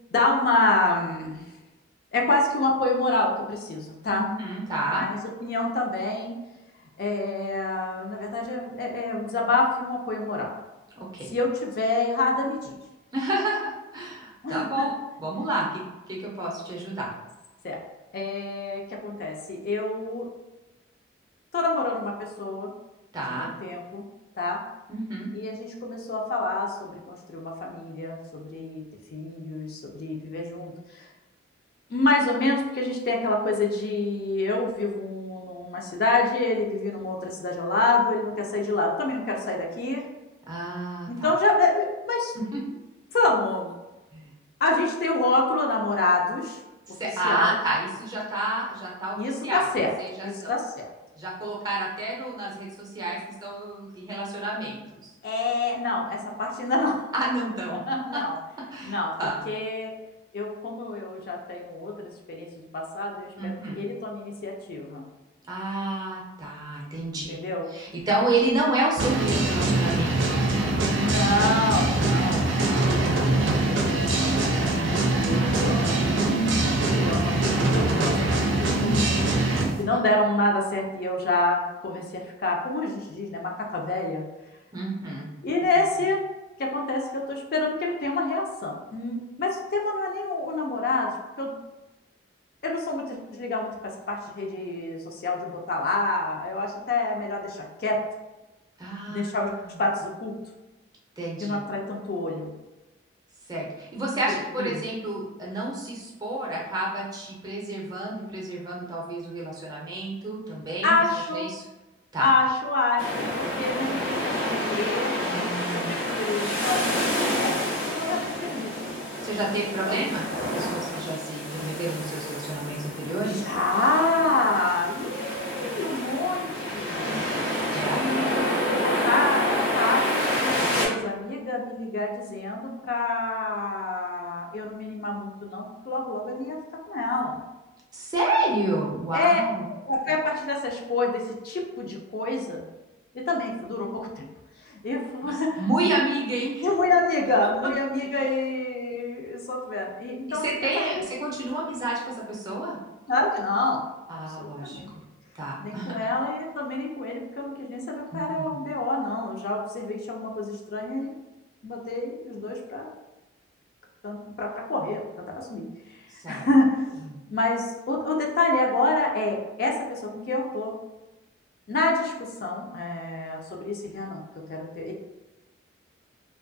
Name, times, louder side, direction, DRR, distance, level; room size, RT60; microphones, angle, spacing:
voice 1, 0.1-1.5 2.1-4.3 4.9-6.3 7.0-10.5 11.3-12.8 14.4-14.9 17.6-17.8 18.1-20.3 21.5-22.7 23.4-24.0 24.4-24.6 25.3-28.8 29.1-31.1 31.9-40.0 41.1-42.3 43.1-43.7 44.6-46.6 47.2-47.6 49.2-49.9 50.2-50.9 55.2-57.1 57.9-58.4 58.8-59.1 59.5-59.9 60.3-65.0 67.1-67.7 70.9-79.3 79.8-84.2 85.4-86.2 86.6-91.5 92.6-98.0 99.1-99.5 99.8-100.3 101.4-102.5 104.6-104.8 110.8-111.5 112.2-115.2 115.7-116.8 117.2-118.7 119.4-119.5 119.8-120.0 123.3-127.2 127.6-136.6 136.9-137.4 139.1-139.4 139.9-142.6 143.1-144.3 144.7-145.7 146.6-150.4 153.1-153.8 154.1-154.9 155.6-161.2 161.6-162.9 164.0-165.0 165.4-165.6 166.3-166.9 167.3-170.7 171.7-174.2 174.5-174.9, left 2 dB, 50° left, 1 dB, 0.3 m, -27 dB
voice 2, 4.1-5.1 11.0-11.3 13.1-15.8 16.1-17.1 23.1-23.5 24.9-25.3 40.5-41.3 42.3-42.6 44.1-44.3 46.9-49.2 49.4-49.6 50.0-50.5 51.2-54.8 56.0-56.1 57.1-57.8 58.1-58.2 58.7-59.4 63.4-63.8 65.5-67.4 67.7-70.5 72.4-72.9 79.9-80.0 84.7-85.3 98.8-99.8 101.2-101.6 103.5-111.7 112.1-112.3 115.2-116.0 119.2-120.3 120.5-123.5 127.0-128.0 137.9-139.6 145.2-145.3 145.6-146.7 150.3-152.8 154.1-154.8 155.3-156.0 158.1-158.6 166.1-166.5 167.0-167.2, right 2 dB, 20° right, -3 dB, 0.5 m, -30 dB
sound 1, 69.0-79.7, right 2 dB, 85° right, 0.5 m, -23 dB
sound 2, 113.0-130.9, equal, 80° left, 1.0 m, -28 dB
2.5 x 2.2 x 2.6 m, 1.1 s
head